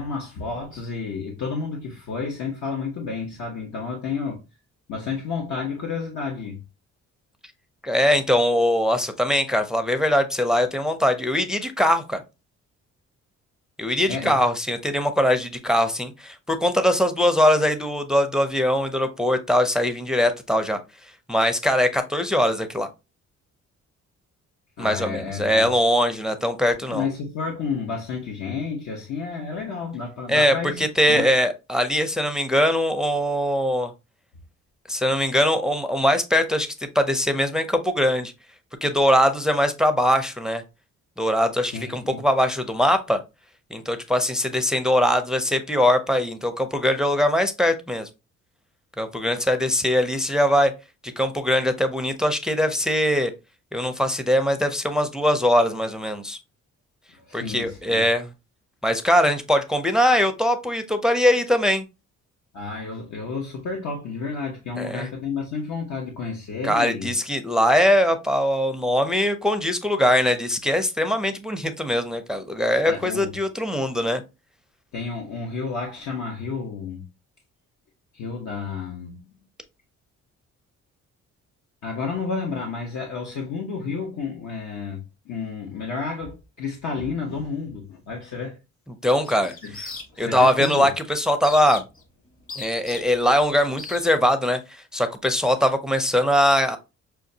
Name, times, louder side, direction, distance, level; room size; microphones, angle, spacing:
voice 1, 0.0-4.4 4.9-6.6 14.1-14.4 24.8-25.7 26.8-30.8 31.1-31.3 41.6-42.2 57.2-58.0 62.5-67.1 72.8-73.3 74.9-77.0 78.1-79.3 81.8-85.0 85.3-88.6 89.6-89.7 90.1-90.9, left 5 dB, 70° left, 1.1 m, -31 dB
voice 2, 7.8-12.2 13.8-20.8 21.3-22.9 24.8-27.1 30.3-33.9 34.9-38.3 38.8-40.6 41.2-43.2 43.7-48.1 49.0-50.7 51.2-53.3 53.7-56.4 57.3-58.3 58.8-61.8 64.8-65.1 66.6-74.2 89.0-89.5 90.2-91.8 92.6-96.8, equal, ahead, 0.5 m, -21 dB
sound 1, 89.1-90.3 90.6-90.9 91.4-92.0 92.5-93.3 93.8-94.0, left 4 dB, 45° left, 2.0 m, -38 dB
6.2 x 2.3 x 2.7 m
cardioid pair, 90°, 30 cm